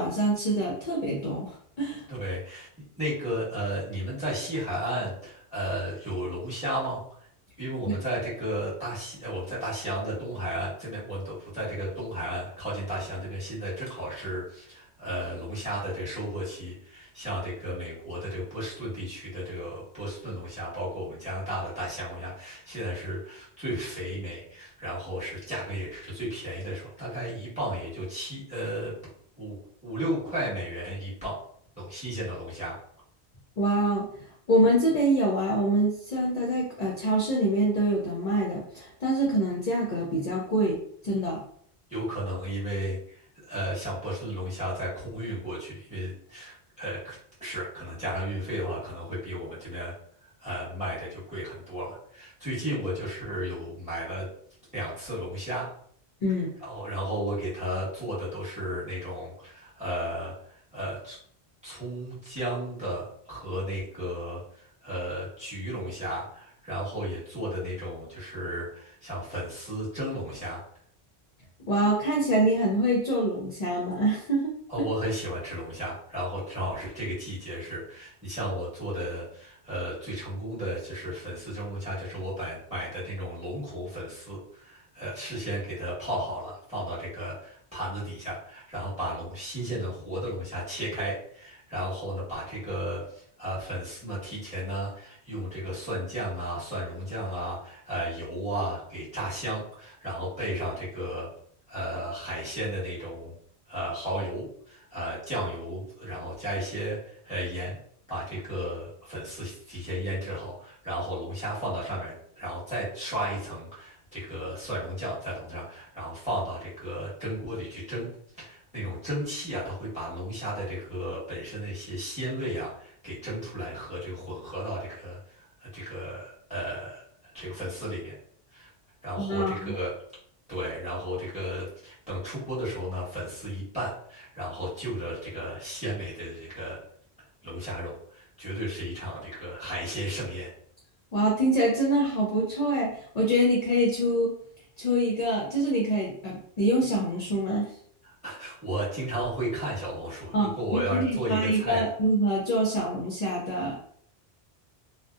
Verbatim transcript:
早上吃的特别多。对，那个呃，你们在西海岸呃有龙虾吗？因为我们在这个大西，呃我们在大西洋的东海岸这边，我都不在这个东海岸靠近大西洋这边，现在正好是呃龙虾的这个收获期。像这个美国的这个波士顿地区的这个波士顿龙虾，包括我们加拿大的大西洋龙虾，现在是最肥美，然后是价格也是最便宜的时候，大概一磅也就七呃五五六块美元一磅，龙新鲜的龙虾。哇哦，我们这边有啊，我们现在在呃超市里面都有的卖的，但是可能价格比较贵，真的。有可能因为呃像波士顿龙虾在空运过去，因为呃是可能加上运费的话，可能会比我们这边呃卖的就贵很多了。最近我就是有买了两次龙虾，嗯。然后然后我给它做的都是那种呃呃葱姜的和那个呃焗龙虾，然后也做的那种就是像粉丝蒸龙虾。哇哦，看起来你很会做龙虾嘛。哦，我很喜欢吃龙虾，然后正好是这个季节是，你像我做的，呃，最成功的就是粉丝蒸龙虾，就是我买买的那种龙孔粉丝，呃，事先给它泡好了，放到这个盘子底下，然后把龙新鲜的活的龙虾切开，然后呢，把这个呃粉丝呢提前呢用这个蒜酱啊、蒜蓉酱啊、呃油啊给炸香，然后备上这个呃海鲜的那种呃蚝油。呃酱油，然后加一些呃盐，把这个粉丝提前腌制好，然后龙虾放到上面，然后再刷一层这个蒜蓉酱在龙上，然后放到这个蒸锅里去蒸。那种蒸汽啊，它会把龙虾的这个本身的一些鲜味啊给蒸出来，和这个混合到这个呃这个呃这个粉丝里面。然后这哇，个对，然后这个等出锅的时候呢，粉丝一拌，然后就着这个鲜美的这个龙虾肉，绝对是一场这个海鲜盛宴。哇，听起来真的好不错哎！我觉得你可以出出一个，就是你可以呃，你用小红书吗？我经常会看小红书，如果哦，我你可要是做一以发一个个菜，如何做小龙虾的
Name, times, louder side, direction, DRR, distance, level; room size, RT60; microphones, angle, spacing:
voice 1, 0.0-2.0 7.9-8.0 33.6-34.1 34.5-40.8 41.0-41.4 56.2-56.5 71.7-74.9 129.2-129.7 141.1-144.3 144.8-147.8 150.3-150.5 150.9-153.8, right 1 dB, 55° left, -2 dB, 0.5 m, -25 dB
voice 2, 2.1-2.7 3.0-7.3 7.6-28.9 29.4-31.4 31.7-32.8 41.9-43.2 43.5-49.9 50.2-54.3 54.7-55.7 56.6-61.2 61.6-70.6 74.7-101.3 101.7-103.3 103.7-107.8 108.1-118.1 118.4-128.2 128.5-128.7 129.0-129.9 130.5-136.8 137.4-140.5 148.2-151.8, equal, 5° right, -8 dB, 1.2 m, -34 dB
2.6 x 2.1 x 2.3 m, 0.62 s
omnidirectional pair, 1.1 m